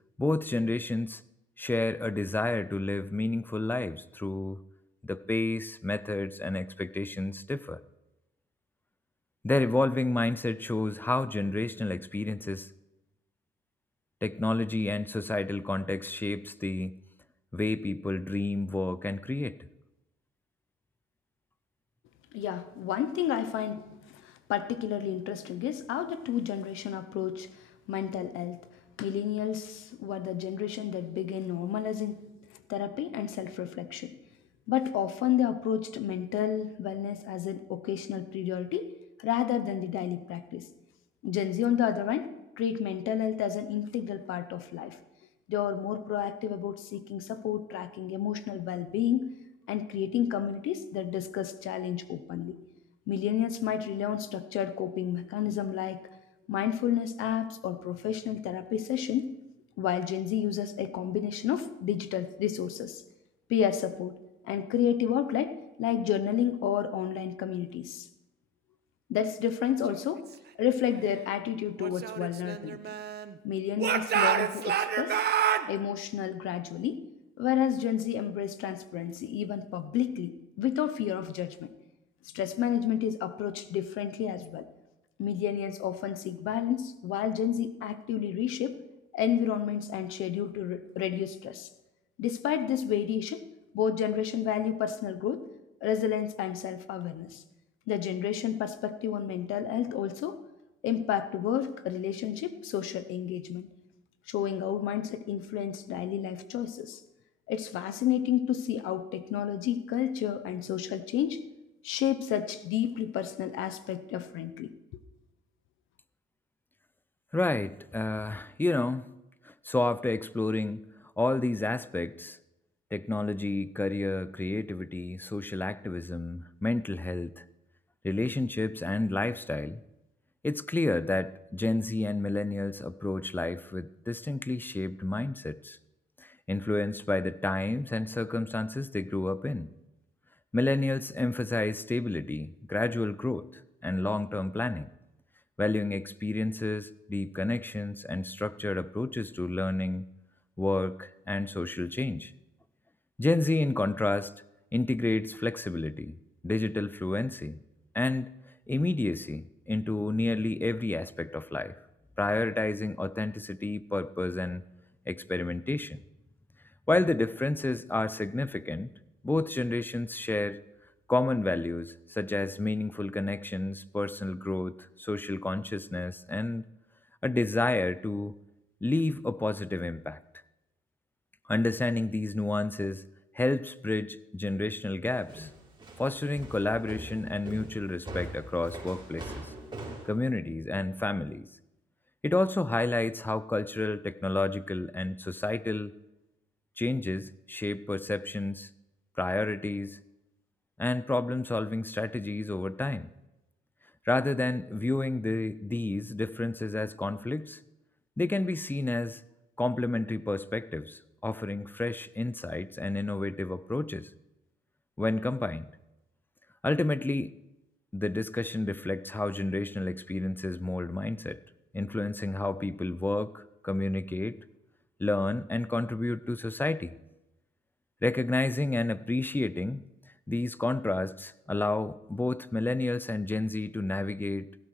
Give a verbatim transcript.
Both generations share a desire to live meaningful lives through the pace, methods, and expectations differ. Their evolving mindset shows how generational experiences, technology, and societal context shapes the way people dream, work, and create. Yeah, one thing I find particularly interesting is how the two generation approach mental health. Millennials were the generation that began normalizing therapy and self-reflection, but often they approached mental wellness as an occasional priority rather than the daily practice. Gen Z, on the other hand, treat mental health as an integral part of life. They are more proactive about seeking support, tracking emotional well being, and creating communities that discuss challenge openly. Millennials might rely on structured coping mechanisms like mindfulness apps or professional therapy session, while Gen Z uses a combination of digital resources, peer support, and creative outlet like journaling or online communities. That difference also reflect their attitude What's towards down in vulnerability. Slenderman? What's Millennials down in learn to express Slenderman? emotional gradually, whereas Gen Z embrace transparency even publicly without fear of judgment. Stress management is approached differently as well. Millennials often seek balance, while Gen Z actively reshape environments and schedule to re- reduce stress. Despite this variation, both generations value personal growth, resilience, and self awareness. The generation perspective on mental health also impact work, relationship, social engagement, showing how mindset influence daily life choices. It's fascinating to see how technology, culture, and social change shape such deeply personal aspect differently. Right. Uh, you know, so after exploring all these aspects technology, career, creativity, social activism, mental health, relationships, and lifestyle it's clear that Gen Z and millennials approach life with distinctly shaped mindsets, influenced by the times and circumstances they grew up in. Millennials emphasize stability, gradual growth, and long term planning, valuing experiences, deep connections, and structured approaches to learning, work, and social change. Gen Z, in contrast, integrates flexibility, digital fluency, and immediacy into nearly every aspect of life, prioritizing authenticity, purpose, and experimentation. While the differences are significant, both generations share common values such as meaningful connections, personal growth, social consciousness, and a desire to leave a positive impact. Understanding these nuances helps bridge generational gaps, fostering collaboration and mutual respect across workplaces, communities, and families. It also highlights how cultural, technological, and societal changes shape perceptions, priorities, and problem solving strategies over time. Rather than viewing the, these differences as conflicts, they can be seen as complementary perspectives, offering fresh insights and innovative approaches when combined. Ultimately, the discussion reflects how generational experiences mold mindset, influencing how people work, communicate, learn, and contribute to society. Recognizing and appreciating these contrasts allow both millennials and Gen Z to navigate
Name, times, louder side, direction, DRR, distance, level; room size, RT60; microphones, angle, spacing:
voice 1, 0.2-1.2 1.6-4.6 5.0-7.8 9.4-12.7 14.2-17.0 17.5-19.6 117.3-119.1 119.4-120.9 121.2-122.4 122.9-127.4 128.0-129.8 130.4-135.8 136.2-139.7 140.5-143.5 143.8-144.9 145.6-150.1 150.6-152.3 153.2-154.3 154.7-156.2 156.4-157.6 157.9-158.3 158.7-161.7 162.2-164.6 165.1-166.0 166.9-168.9 169.2-170.6 171.1-176.7 177.2-178.3 178.8-180.2 181.5-183.0 183.3-185.5 186.0-189.5 190.0-191.5 192.2-195.9 196.8-198.7 199.2-200.0 200.8-203.1 204.1-207.6 208.2-209.2 209.6-214.1 215.0-215.8 216.6-217.3 217.9-221.4 221.7-224.4 225.0-226.9 228.0-229.8 230.3-234.5, left 2 dB, 10° left, 18 dB, 0.4 m, -30 dB
voice 2, 22.3-27.5 27.9-28.6 29.0-32.3 32.7-34.2 34.7-38.9 39.2-40.7 41.2-42.3 42.6-45.0 45.5-49.3 49.7-52.6 53.1-56.0 56.5-59.3 59.8-63.0 63.5-64.2 64.4-68.1 69.1-70.2 70.6-72.9 73.4-75.2 75.7-77.0 77.4-81.7 82.2-84.7 85.2-88.8 89.1-91.7 92.2-93.5 93.7-95.5 95.8-97.4 97.9-100.4 100.8-103.7 104.3-107.0 107.5-111.4 111.8-114.7, left 10 dB, 90° left, 12 dB, 0.7 m, -31 dB
Speech / Shout, 71.8-73.3 73.8-75.7, right 9 dB, 55° right, 0.7 m, -28 dB
sound 1, 185.3-190.1, right 1 dB, 25° right, 3.3 m, -41 dB
17.0 x 16.0 x 3.1 m, 0.98 s
cardioid pair, 90°, 20 cm